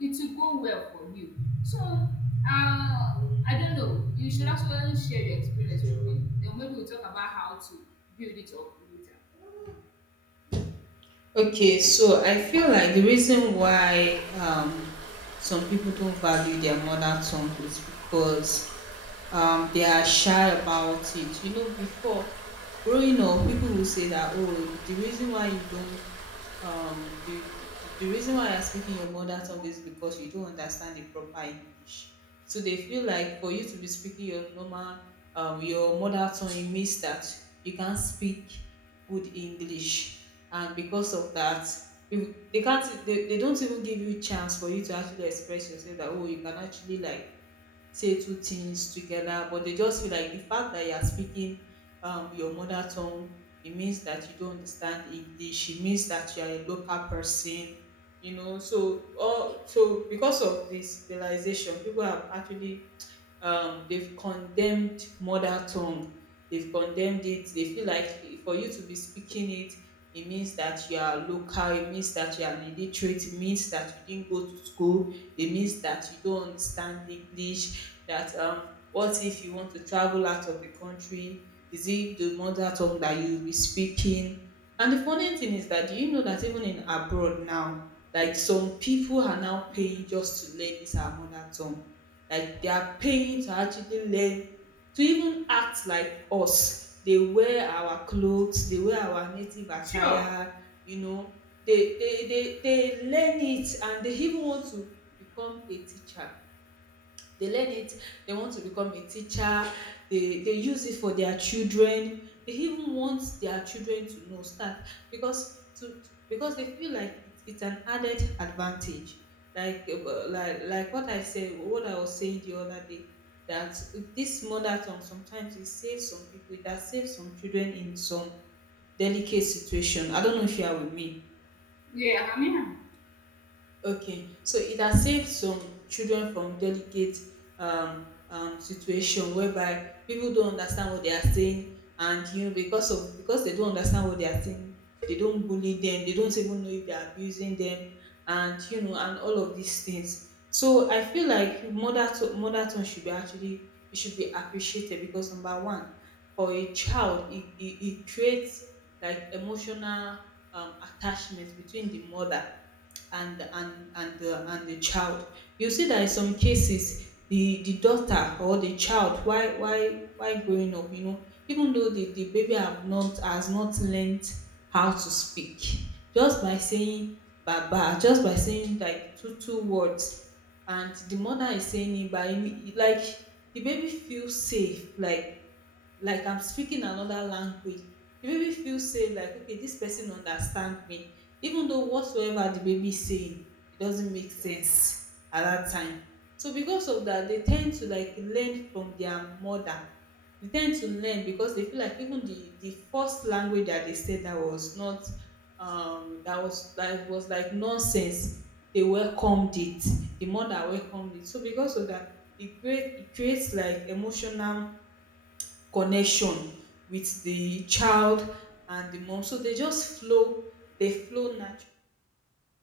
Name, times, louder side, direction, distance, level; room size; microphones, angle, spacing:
voice 1, 0.0-1.3 1.7-2.1 2.4-3.2 3.5-5.8 6.4-7.6 8.2-8.7 89.7-90.0 99.9-100.3 131.9-132.7, left 4 dB, 50° left, 0.4 m, -31 dB
sound 1, 1.4-6.5, right 1 dB, 5° left, 0.7 m, -28 dB
voice 2, 5.8-6.2 9.4-9.8 10.5-10.7 11.3-15.0 15.4-18.8 19.3-22.4 22.9-26.0 26.6-27.5 28.0-32.0 32.5-35.0 35.3-37.4 37.6-38.6 39.1-40.2 40.5-41.8 42.1-47.2 47.9-51.5 52.0-53.3 53.6-57.7 58.2-62.8 63.4-66.1 66.5-69.7 70.1-81.4 81.7-84.4 84.8-87.9 88.1-91.8 92.3-94.5 95.0-100.5 100.9-101.3 101.7-104.9 105.4-105.8 106.1-106.3 107.4-115.5 115.8-115.9 116.3-117.1 117.6-119.0 119.5-123.0 123.5-128.3 129.0-131.2 133.8-137.3 137.6-141.7 142.0-144.7 145.0-147.8 148.3-150.2 150.5-153.6 153.9-155.9 156.4-158.7 159.0-160.2 160.5-161.5 161.7-162.5 163.1-171.2 171.5-174.4 174.7-175.8 176.1-177.1 177.5-180.2 180.7-183.2 183.5-185.3 186.0-187.8 188.2-191.0 191.4-193.4 193.8-195.0 195.3-196.0 196.4-199.8 200.5-205.1 205.6-208.3 208.7-212.1 212.4-214.7 215.7-216.6 216.9-220.5 220.8-221.6, right 2 dB, 25° right, 0.4 m, -29 dB
sound 2, 13.6-29.1, right 3 dB, 85° right, 0.6 m, -41 dB
3.2 x 2.1 x 3.6 m
head